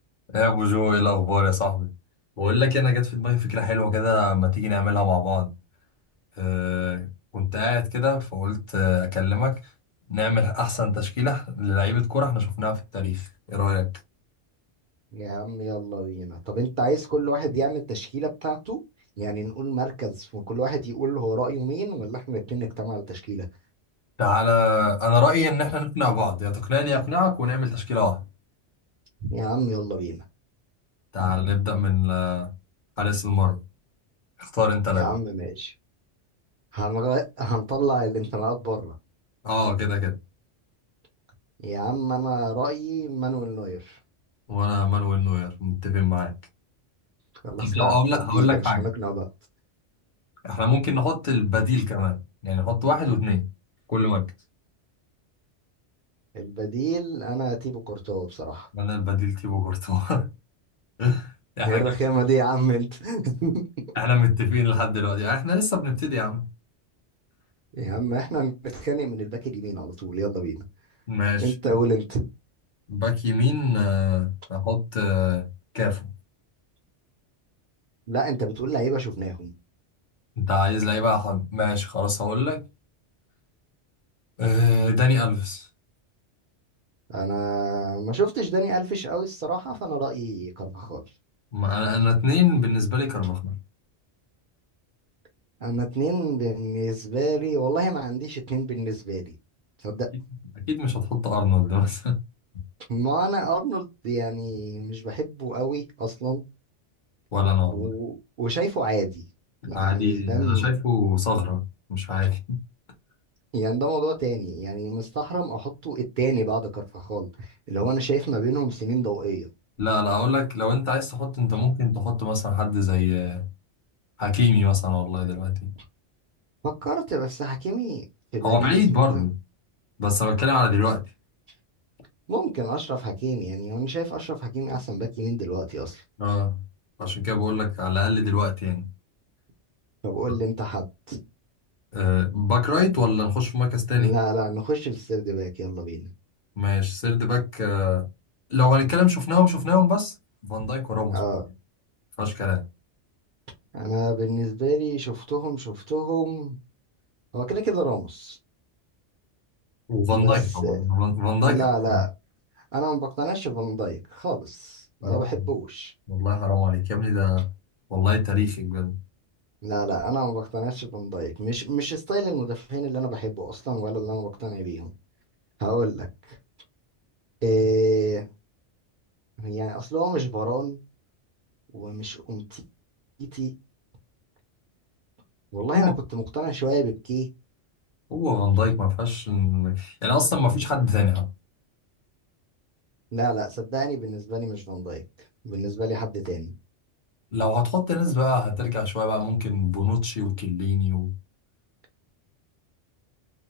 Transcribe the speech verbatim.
يا ابو جو، ايه الاخبار يا صاحبي؟ بقول لك انا جت في دماغي فكره حلوه كده، ما تيجي نعملها مع بعض؟ أه كنت قاعد كده فقلت آه، اكلمك. نعمل احسن تشكيله للعيبه كوره احنا شفناها في التاريخ، ايه رايك؟ يا عم يلا بينا. طب انت عايز كل واحد يعمل التشكيلة بتاعته؟ يعني نقول مركز وكل واحد يقول هو رأيه مين، ولا احنا الاتنين نجتمع على التشكيلة؟ تعالى. انا رايي ان احنا نقنع بعض، يا تقنعني يا اقنعك ونعمل تشكيله واحده. يا عم يلا بينا. تعالى نبدا من آه، حارس المرمى. اختار انت يا عم لاعب. ماشي. هنغ... هنطلع الانتماءات بره. اه كده كده. يا عم انا رأيي مانويل نوير. وانا مانويل نوير متفق معاك. طب خلاص، لو لا اقول لك هقول اديك لك عشان حاجه. نقنع بعض. احنا ممكن نحط البديل كمان، يعني نحط واحد واثنين كل مركز. البديل انا تيبو كورتوا بصراحة. انا البديل تيبو كورتوا. ايه احنا كده. الرخامة دي يا عم انت؟ احنا متفقين لحد دلوقتي، احنا لسه بنبتدي يا عم. يا عم احنا بنتخانق من الباك اليمين على طول، يلا بينا. ماشي. انت قول انت. باك يمين، آه، احط آه، كافو. لا انت بتقول لعيبة شفناهم. انت عايز لعيبه أحد. ماشي خلاص هقول لك. آه، داني الفيس. انا ما شفتش داني الفيش قوي الصراحه، فانا رايي كارفاخال. ما انا انا اتنين بالنسبه لي كارفاخال. انا اتنين بالنسبه لي، والله ما عنديش اتنين بالنسبه لي. تصدق؟ اكيد أكيد مش هتحط ارنولد بس. ما انا ارنولد يعني مش بحبه قوي اصلا. ولا انا والله. و... وشايفه عادي. يعني عادي، انا فاهم. شايفه ثغره مش عادي. يعني ده موضوع تاني، يعني مستحرم احطه التاني بعد كارفاخال، اللي هو انا شايف ما بينهم سنين ضوئيه. لا لا، اقول لك لو انت عايز تحط، انت ممكن تحط مثلا حد زي آه، حكيمي مثلا والله دلوقتي. فكرت بس حكيمي في هو بعيد باريس انت. برضه، بس انا بتكلم على دلوقتي. ممكن اشرف حكيمي، يعني انا شايف اشرف حكيمي احسن باك يمين دلوقتي اصلا. اه، عشان كده بقول لك على الاقل دلوقتي يعني. طب قول لي انت حد. آه باك رايت ولا نخش في مركز تاني؟ لا لا، نخش في السيرد باك، يلا بينا. ماشي سيرد باك. آه لو هنتكلم شفناهم شفناهم بس فان دايك وراموس اه. مفيهاش كلام. انا بالنسبه لي شفتهم شفتهم. هو كده كده راموس. وفان دايك بس طبعا، فان فان دايك. لا لا، انا ما بقتنعش بفان دايك خالص، ما لا، بحبوش. والله حرام عليك يا ابني ده، والله تاريخي بجد. لا لا، انا ما بقتنعش بفان دايك، مش مش ستايل المدافعين اللي انا بحبه اصلا، ولا اللي انا بقتنع بيهم. هقول لك إيه. يعني اصل هو مش فاران ومش امتيتي. والله انا هو كنت مقتنع شويه ببكيه. هو فان دايك ما فيهاش، يعني اصلا ما فيش حد تاني حتى. لا لا صدقني، بالنسبة لي مش فان دايك، بالنسبة لي حد تاني. لو هتحط ناس بقى هترجع شويه بقى، ممكن بونوتشي وكيليني و...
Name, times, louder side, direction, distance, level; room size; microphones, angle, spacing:
voice 1, 0.3-1.9 2.4-5.5 6.4-7.1 7.3-9.5 10.1-13.9 24.2-28.2 31.1-32.5 33.0-33.6 34.4-35.1 39.4-40.1 44.5-46.3 47.6-48.8 50.4-53.4 53.9-54.2 58.7-60.3 61.0-61.9 64.0-66.4 71.1-71.5 72.9-75.4 75.7-76.1 80.4-82.6 84.4-85.7 91.5-93.5 100.5-102.2 107.3-107.9 109.7-111.6 111.9-112.6 119.8-123.4 124.2-125.7 128.4-129.3 130.0-131.0 136.2-136.5 137.0-138.8 141.9-144.1 146.6-148.0 148.5-150.1 150.5-151.2 152.2-152.6 159.9-162.0 165.0-165.3 166.1-167.4 167.9-168.9 185.7-185.9 188.1-191.3 197.3-201.1, left 5 dB, 45° left, 0.9 m, -23 dB
voice 2, 15.1-18.8 19.2-23.4 29.2-30.2 34.9-35.7 36.7-38.9 41.6-44.0 47.4-49.2 56.3-58.7 61.6-63.6 67.7-70.5 71.4-72.3 78.1-79.5 87.1-91.0 95.6-99.3 99.8-100.1 102.9-106.4 107.7-109.2 109.7-110.7 113.5-119.5 126.6-128.0 128.3-129.2 132.3-136.0 140.0-141.2 143.9-146.1 151.1-151.4 153.7-156.6 157.3-158.4 160.1-160.3 160.6-160.8 161.4-162.1 162.7-165.9 169.6-174.9 175.6-176.4 177.4-178.2 179.4-180.8 181.7-182.6 183.2-183.5 185.5-187.3 193.1-195.0 195.4-196.5, right 2 dB, 55° right, 0.6 m, -27 dB
2.7 x 2.0 x 2.8 m
omnidirectional pair, 1.2 m